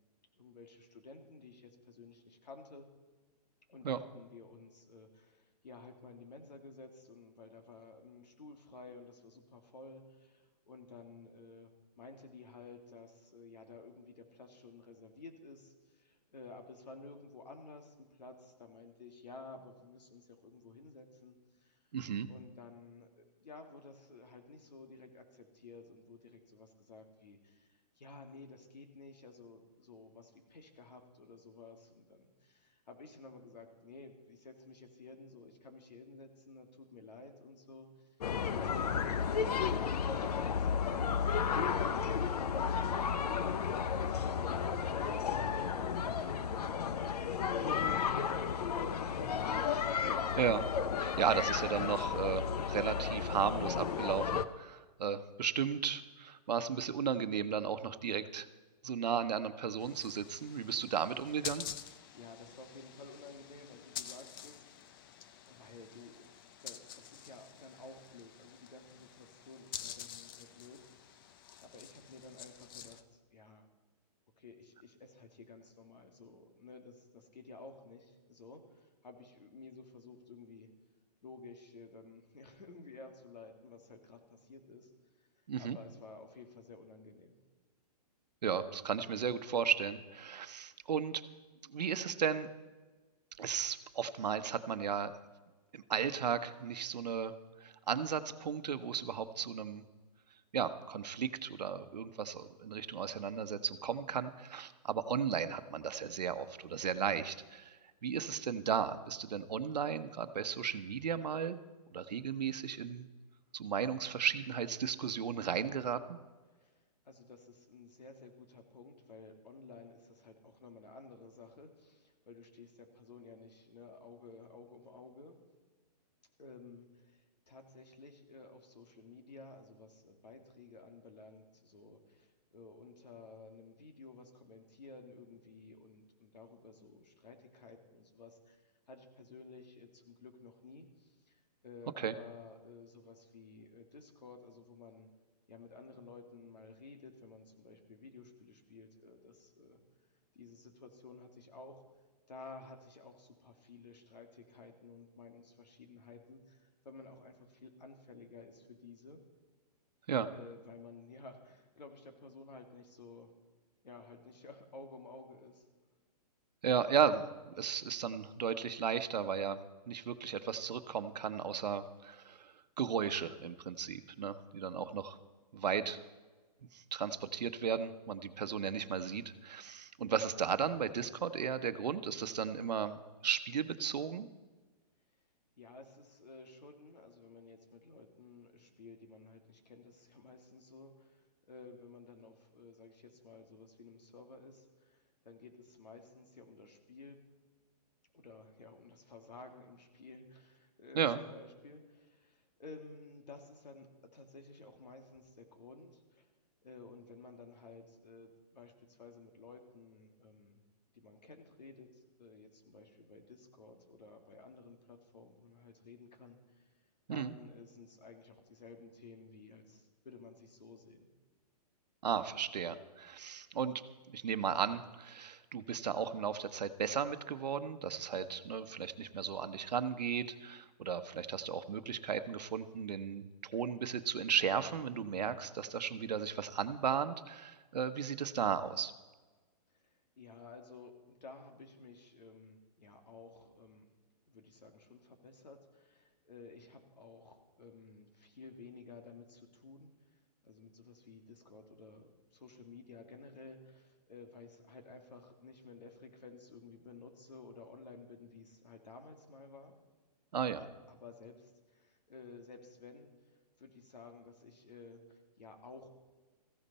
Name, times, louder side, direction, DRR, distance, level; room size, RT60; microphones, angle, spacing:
voice 1, 0.3-2.9 3.7-11.7 12.0-21.8 22.3-47.9 48.2-49.5 62.1-64.7 65.5-73.7 74.4-80.7 81.2-84.9 85.2-87.4 116.6-125.4 126.4-145.1 145.5-149.8 150.3-151.8 152.3-159.2 160.3-163.3 163.8-165.7 185.6-197.3 198.1-206.3 206.6-210.6 210.9-216.7 217.1-221.1 239.7-243.9 244.3-259.8 260.6-263.1 263.6-265.9, left 4 dB, 80° left, 5 dB, 2.3 m, -54 dB
voice 2, 21.9-22.3 50.3-50.6 51.0-58.5 58.8-61.7 85.5-85.8 88.4-91.2 91.7-92.5 93.4-95.1 95.7-97.3 97.6-99.8 100.5-111.6 111.9-113.1 113.5-116.2 142.0-142.1 160.1-160.3 166.6-169.6 169.9-175.2 175.5-176.0 176.7-184.3 200.9-201.2 217.1-217.3 222.0-223.8 224.1-238.9 260.3-260.6, right 7 dB, 75° right, 11 dB, 1.0 m, -35 dB
sound 1, 38.2-54.4, left 7 dB, 65° left, 0.8 m, -33 dB
sound 2, 59.8-73.0, left 10 dB, 35° left, 0.6 m, -49 dB
16.0 x 15.0 x 4.2 m, 1.3 s
hypercardioid pair, 155°, 21 cm